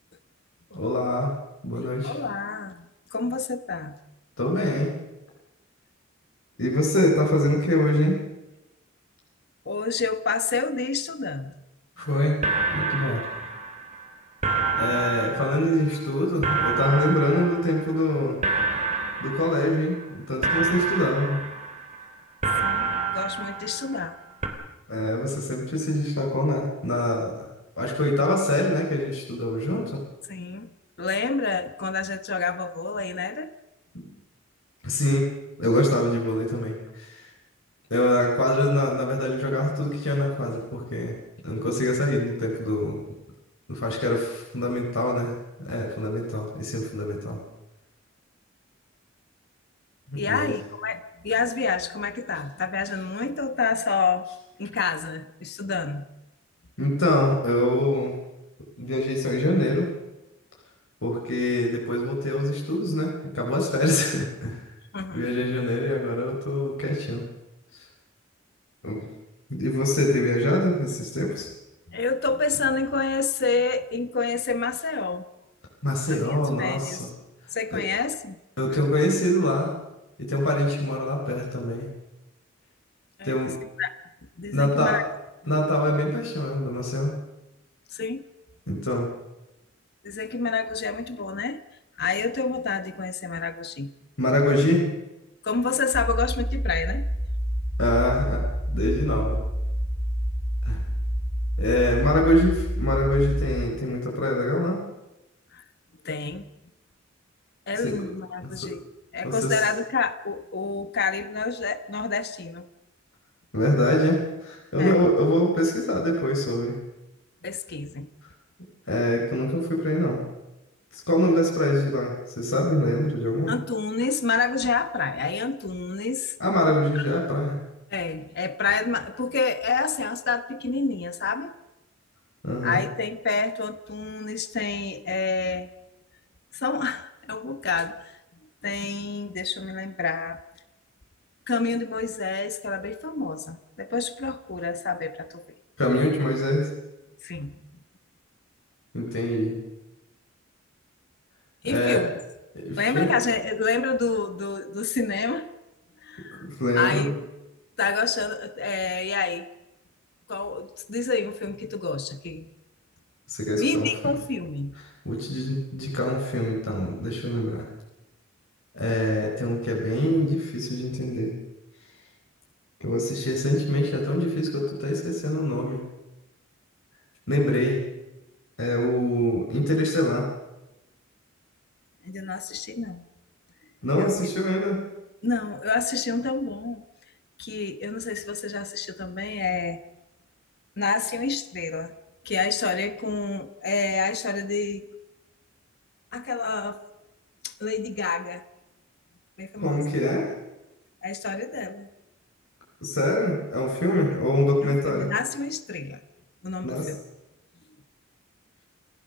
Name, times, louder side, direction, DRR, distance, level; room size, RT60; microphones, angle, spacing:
voice 1, 0.7-1.3 1.6-2.1 4.4-4.9 6.6-8.2 12.0-12.4 12.7-13.2 14.8-18.4 19.2-21.4 24.9-27.5 27.8-30.0 33.9-34.1 34.8-35.3 35.6-37.2 37.9-41.1 41.4-43.0 43.7-45.3 45.6-47.4 50.1-50.5 56.8-58.2 58.8-59.9 61.0-64.6 65.1-67.2 68.8-69.0 69.5-71.5 75.8-77.1 77.7-77.8 78.6-79.7 80.2-81.9 83.2-83.5 84.5-85.0 85.5-87.1 88.7-89.1 94.2-94.9 97.8-98.4 98.7-99.4 100.7-100.8 101.6-104.8 107.8-107.9 108.4-108.7 109.2-109.5 113.5-116.8 118.9-120.2 120.9-123.5 126.4-127.6 132.4-132.8 145.8-146.7 148.9-149.6 151.6-152.0 152.5-153.1 156.4-157.1 163.3-163.9 165.0-167.7 168.7-171.3 172.8-175.8 177.3-177.8 178.6-180.3 183.8-184.8 199.6-200.3 202.8-205.1 206.6-206.9, left 1 dB, 90° left, -1 dB, 4.5 m, -24 dB
voice 2, 2.0-4.0 9.7-11.6 22.6-24.2 30.3-33.5 50.2-54.3 54.6-56.0 64.9-65.3 71.9-75.3 76.1-77.0 77.5-78.4 83.2-83.5 83.8-83.9 84.4-85.0 87.9-88.2 90.0-91.6 92.0-93.9 95.4-97.0 105.5-105.6 106.0-106.5 107.7-108.8 109.1-112.7 114.8-115.1 117.4-118.1 123.5-126.3 126.9-127.0 127.9-131.5 132.6-135.7 136.5-138.1 138.6-140.4 141.5-145.4 147.2-147.5 151.6-152.2 152.8-155.5 156.0-156.5 156.7-157.2 157.8-159.5 160.3-162.5 163.6-164.7 182.0-183.1 184.0-184.2 185.2-186.8 187.4-189.8 190.8-191.9 192.2-194.8 196.1-196.8 197.4-198.4 199.4-199.8 201.0-201.9 204.6-206.0 206.4-207.0, left 4 dB, 55° left, 12 dB, 1.2 m, -28 dB
sound 1, 12.0-12.1 12.4-14.1 14.4-18.2 18.4-20.1 20.4-22.1 22.4-24.2 24.4-24.5, right 4 dB, 35° right, 3.1 m, -28 dB
sound 2, 95.9-103.7, equal, 20° left, 1.9 m, -28 dB
28.5 x 16.5 x 6.7 m, 0.94 s
head